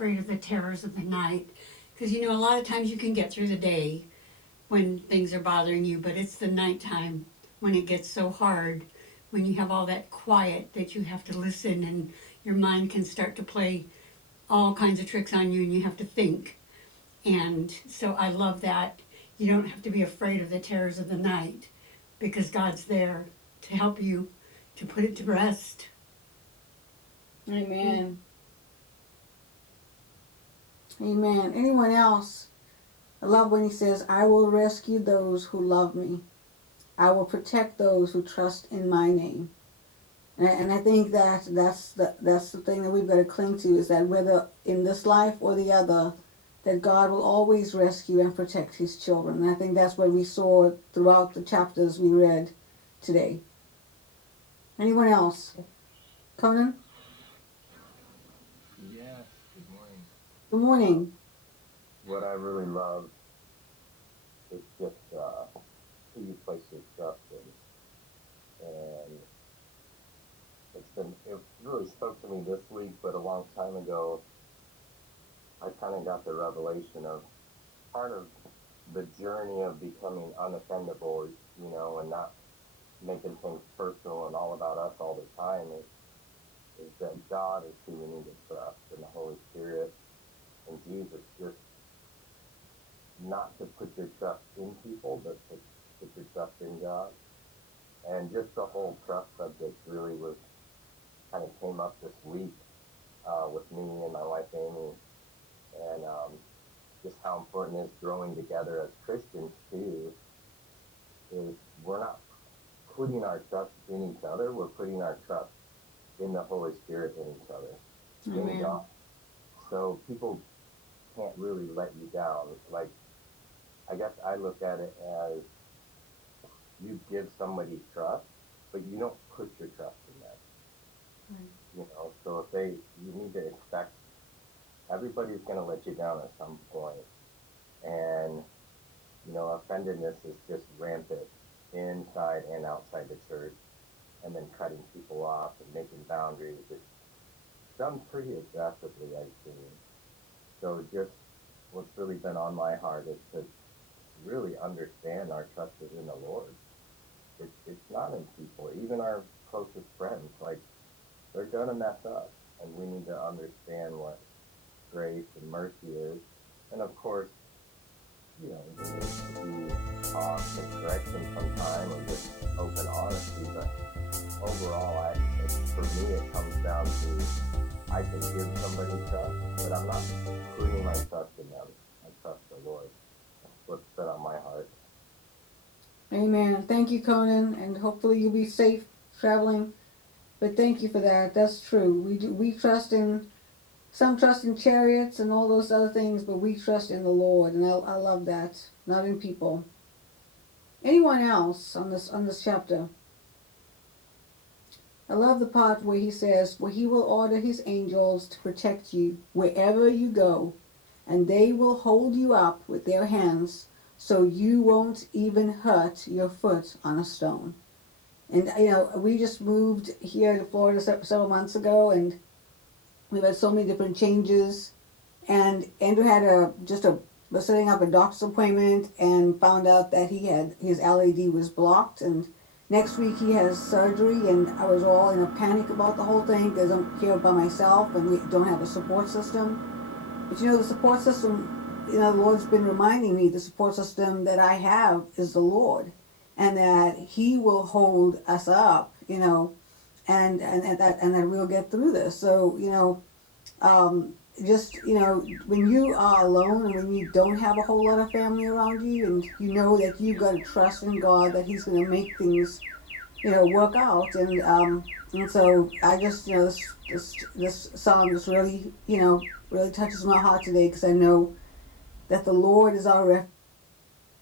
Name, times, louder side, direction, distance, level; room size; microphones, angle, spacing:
voice 1, 0.0-4.0 4.7-7.2 7.6-13.8 14.5-16.5 17.2-21.6 22.2-23.3 23.6-24.3 24.8-25.9 27.8-28.0, left 1 dB, 75° left, 1.6 m, -28 dB
voice 2, 27.5-28.2 31.0-32.4 33.2-36.2 37.0-39.5 40.4-46.1 46.7-52.5 53.0-53.4 54.8-55.5 56.4-56.8 60.5-61.1 118.2-118.8 131.3-131.5 186.1-188.8 189.2-189.7 190.4-193.3 193.9-199.6 200.8-202.9 205.1-210.5 211.1-213.6 214.0-217.5 218.3-222.1 223.1-224.7 225.3-227.0 227.3-232.3 232.7-239.6 240.3-241.5 241.9-245.9 246.4-249.5 250.1-253.0 253.6-262.6 263.2-264.8 265.1-269.2 269.5-271.3 272.1-273.2, left 2 dB, 45° left, 0.5 m, -23 dB
voice 3, 56.9-57.4 57.7-60.1 60.7-61.0 62.0-63.1 64.5-65.5 66.1-67.5 68.6-69.2 70.7-74.2 75.6-77.3 77.9-78.3 78.9-82.3 83.0-85.8 86.8-89.9 90.7-91.5 93.2-95.6 96.2-97.1 98.0-100.4 101.3-102.5 103.2-105.0 105.7-106.4 107.0-110.1 111.3-112.2 112.9-115.5 116.2-117.8 118.3-118.9 119.6-120.4 121.1-122.9 123.9-125.4 126.8-128.2 128.7-130.4 131.7-133.9 134.9-137.0 137.8-138.5 139.2-141.3 141.7-143.5 144.2-146.8 147.8-149.8 150.6-151.1 151.7-153.5 154.2-156.5 157.4-159.7 160.0-160.6 161.3-162.3 162.6-164.2 164.9-166.2 166.7-167.3 168.4-169.8 170.1-172.2 172.6-173.7 174.4-175.5 175.7-177.3 177.9-179.3 179.6-180.1 180.4-181.7 182.0-182.9 183.7-184.7, right 2 dB, 20° right, 0.5 m, -37 dB
sound 1, 168.8-181.0, equal, 15° left, 0.9 m, -33 dB
Engine, 232.8-242.8, right 3 dB, 70° right, 0.5 m, -36 dB
Alarm, 254.7-272.3, left 1 dB, 30° left, 1.6 m, -43 dB
3.0 x 2.2 x 2.3 m
head